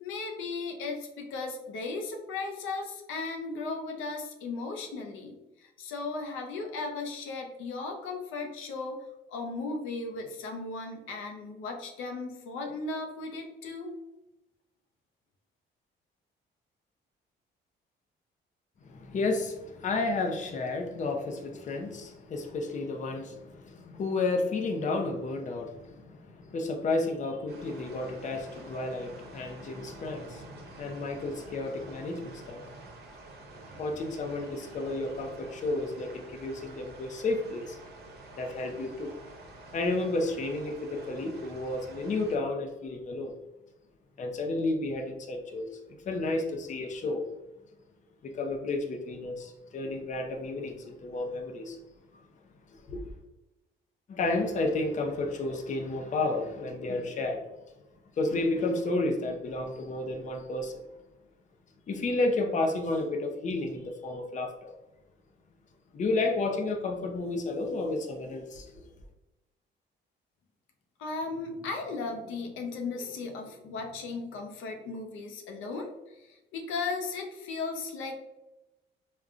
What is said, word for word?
Maybe it's because they surprise us and grow with us emotionally. So, have you ever shared your comfort show or movie with someone and watched them fall in love with it too? Yes, I have shared the office with friends, especially the ones who were feeling down or burned out. It was surprising how quickly they got attached to Twilight and Jim's pranks and Michael's chaotic management style. Watching someone discover your comfort show is like introducing them to a safe place that helped you too. I remember streaming it with a colleague who was in a new town and feeling alone. And suddenly we had inside jokes. It felt nice to see a show become a bridge between us, turning random evenings into warm memories. Sometimes I think comfort shows gain more power when they are shared, because they become stories that belong to more than one person. You feel like you're passing on a bit of healing in the form of laughter. Do you like watching your comfort movies alone or with someone else? Um, I love the intimacy of watching comfort movies alone because it feels like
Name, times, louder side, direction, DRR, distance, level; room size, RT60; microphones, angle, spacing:
voice 1, 0.0-9.0 9.3-13.9 71.0-78.2, left 3 dB, 85° left, 3 dB, 0.5 m, -36 dB
voice 2, 18.8-32.7 33.8-37.8 38.4-39.1 39.7-43.3 44.2-45.7 46.0-47.3 48.2-51.8 52.1-52.2 52.7-53.0 54.1-57.5 58.2-60.7 61.9-64.7 65.9-68.7, left 2 dB, 40° left, 4 dB, 0.5 m, -32 dB
sound 1, 27.5-42.4, right 2 dB, 55° right, 0.8 m, -48 dB
3.6 x 2.2 x 2.4 m, 0.99 s
cardioid pair, 90°, 20 cm